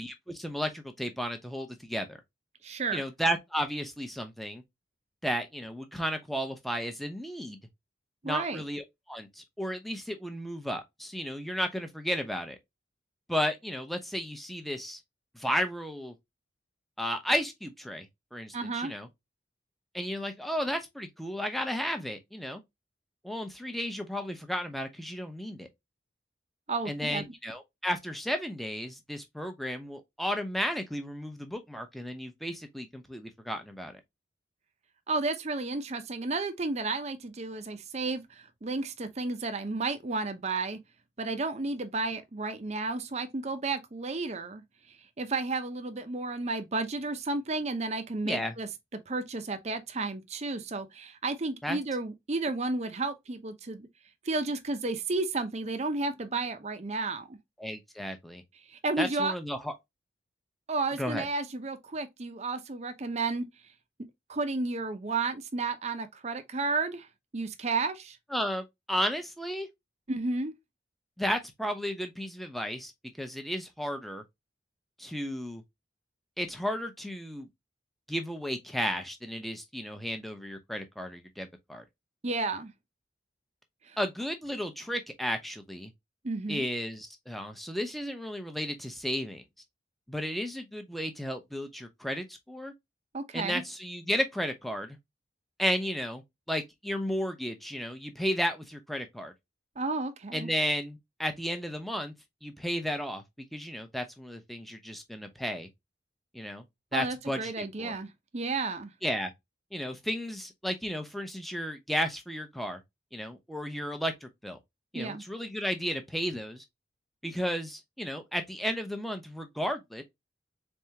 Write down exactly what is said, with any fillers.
you put some electrical tape on it to hold it together. You Sure. know, that's obviously something that, you know, would kinda qualify as a need, not Right. really a want, or at least it would move up. So, you know, you're not gonna forget about it. But, you know, let's say you see this viral, uh, ice cube tray, for instance, you Uh-huh. know, and you're like, "Oh, that's pretty cool. I gotta have it," you know? Well, in three days, you'll probably forgotten about it because you don't need it. Oh, And yeah. then, you know, after seven days, this program will automatically remove the bookmark, and then you've basically completely forgotten about it. Oh, that's really interesting. Another thing that I like to do is I save links to things that I might want to buy, but I don't need to buy it right now. So I can go back later if I have a little bit more on my budget or something, and then I can make Yeah, this the purchase at that time too. So I think that's either either one would help people to feel just because they see something, they don't have to buy it right now. exactly. And would you That's one al- of the har oh, I was Go gonna ahead. ask you real quick, do you also recommend putting your wants not on a credit card? Use cash? Um, honestly, Mhm. that's probably a good piece of advice because it is harder to it's harder to give away cash than it is, you know, hand over your credit card or your debit card. Yeah. A good little trick actually Mhm. is uh, so this isn't really related to savings, but it is a good way to help build your credit score. And Okay. that's so you get a credit card and, you know, like your mortgage, you know, you pay that with your credit card. Oh, And okay. then at the end of the month, you pay that off because, you know, that's one of the things you're just going to pay, you know, Oh, that's that's a great budgeted for. idea. Yeah. Yeah. You know, things like, you know, for instance, your gas for your car, you know, or your electric bill. You know, Yeah. it's a really good idea to pay those because, you know, at the end of the month, regardless,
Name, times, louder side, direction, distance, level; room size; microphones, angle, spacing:
voice 1, 0.0-2.2 2.9-4.6 5.2-7.6 8.2-12.6 13.3-15.0 15.3-16.1 17.0-19.1 19.9-22.6 23.2-25.7 26.9-34.0 48.2-48.5 51.6-51.8 57.6-58.4 59.0-59.7 61.0-61.3 68.3-69.7 71.2-72.9 73.2-74.2 75.0-75.6 76.4-77.5 78.1-81.8 84.0-85.9 86.5-89.4 90.1-92.7 93.3-95.0 95.6-99.3 100.3-102.1 102.4-105.7 106.3-106.6 106.9-107.9 109.0-109.3 109.7-112.8 113.1-114.6 114.9-116.6 117.2-120.0, equal, ahead, 0.8 m, -33 dB
voice 2, 2.6-3.0 8.2-8.6 18.5-18.9 26.7-27.2 35.1-40.8 41.2-44.6 45.2-48.7 49.1-53.9 54.2-57.4 58.7-59.3 60.7-63.5 64.3-67.1 67.3-68.2 70.1-70.5 82.2-82.7 83.9-84.0 86.2-86.7 93.1-93.6 99.8-100.5 106.9-108.9 114.9-115.2, right 3 dB, 40° right, 0.6 m, -32 dB
4.1 x 3.5 x 2.8 m
head